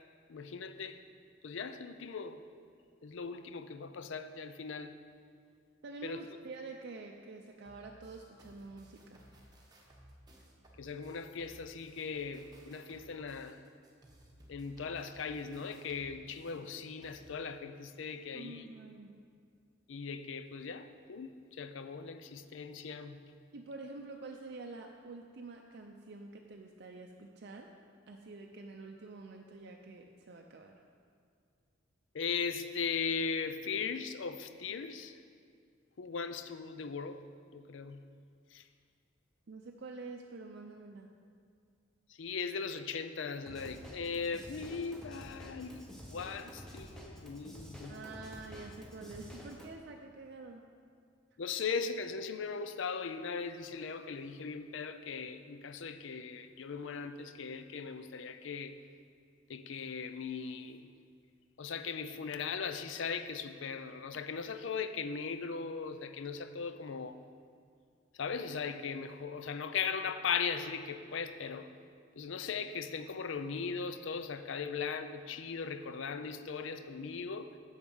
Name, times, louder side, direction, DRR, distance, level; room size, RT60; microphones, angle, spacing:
voice 1, 0.3-1.0 1.4-2.4 3.0-5.0 6.0-6.2 10.8-13.6 14.5-18.6 19.9-23.2 32.1-35.2 36.0-37.2 37.5-38.0 38.5-38.7 42.1-48.1 51.4-58.8 59.5-60.9 61.6-67.2 68.2-71.7 72.2-77.5, left 5 dB, 65° left, 11 dB, 0.5 m, -39 dB
voice 2, 5.8-9.2 18.3-19.1 23.5-27.7 28.1-30.8 39.5-41.1 47.9-50.6, right 3 dB, 55° right, 2 dB, 0.5 m, -47 dB
sound 1, 7.6-17.3, right 1 dB, 20° right, 1.0 m, -59 dB
Drum kit / Drum, 43.5-49.7, equal, 5° left, 0.9 m, -49 dB
8.0 x 7.2 x 5.5 m, 2.2 s
head